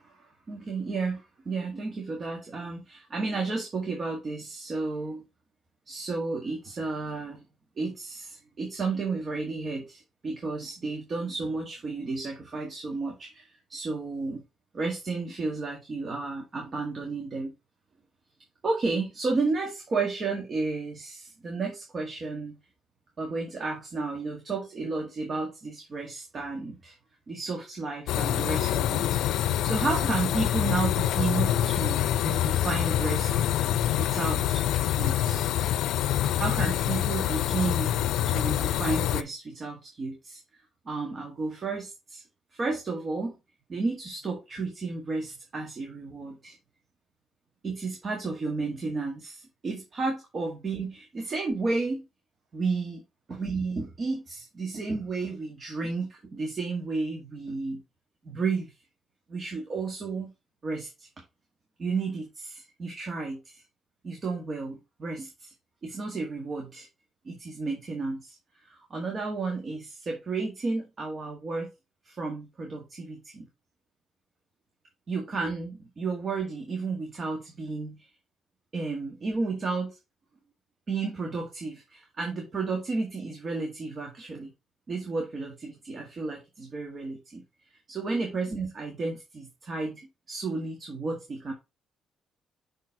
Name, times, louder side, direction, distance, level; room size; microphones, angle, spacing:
voice 1, 0.0-5.2 5.9-7.4 7.8-14.4 14.7-17.5 18.6-22.5 23.2-26.9 27.3-33.5 34.0-35.5 36.4-37.9 38.2-40.4 40.9-42.2 42.5-43.4 43.7-46.6 47.6-52.1 52.5-53.0 53.3-57.8 58.2-58.7 59.3-60.3 60.6-61.1 61.8-63.6 64.0-65.5 65.8-66.9 67.2-68.4 68.7-71.7 72.0-73.5 75.1-78.1 78.7-80.0 80.9-84.5 84.9-87.4 87.9-91.5, right 3 dB, 45° right, 1.9 m, -32 dB
sound 1, 28.1-39.2, left 12 dB, 85° left, 0.5 m, -26 dB
6.3 x 4.5 x 3.7 m
cardioid pair, 90°, 0 cm